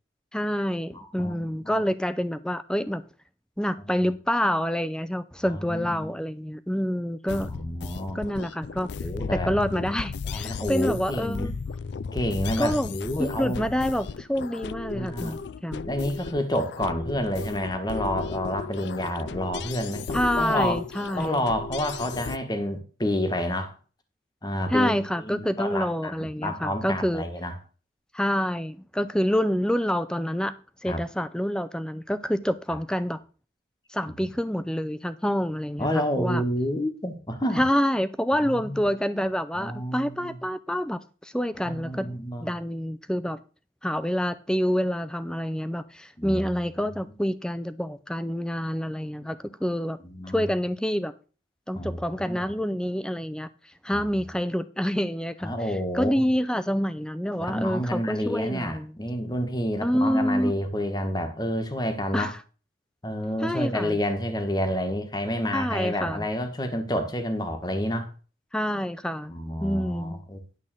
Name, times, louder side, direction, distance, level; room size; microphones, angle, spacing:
voice 1, 0.3-3.0 3.6-7.6 8.1-8.9 9.3-11.5 12.6-12.9 13.2-15.9 20.1-21.4 24.7-27.2 28.1-30.5 30.8-33.2 33.9-36.4 37.6-43.4 43.8-50.0 50.3-51.1 51.7-53.5 53.8-58.9 59.8-60.5 62.1-62.3 63.4-64.0 65.5-66.3 68.5-69.3 69.6-70.2, equal, 5° left, 0.5 m, -27 dB
voice 2, 0.9-1.8 5.4-6.1 7.4-8.2 9.0-9.5 10.3-11.6 12.1-13.6 14.9-15.4 15.8-20.8 21.2-23.7 24.4-27.5 30.9-31.0 35.8-37.6 38.4-38.8 39.5-40.4 41.6-42.5 46.2-46.4 50.1-50.5 51.7-52.5 55.4-56.1 57.4-62.3 63.0-68.1 69.3-70.4, equal, 20° left, 1.2 m, -29 dB
sound 1, 7.3-22.4, left 5 dB, 75° left, 0.4 m, -35 dB
11.0 x 3.9 x 7.4 m
head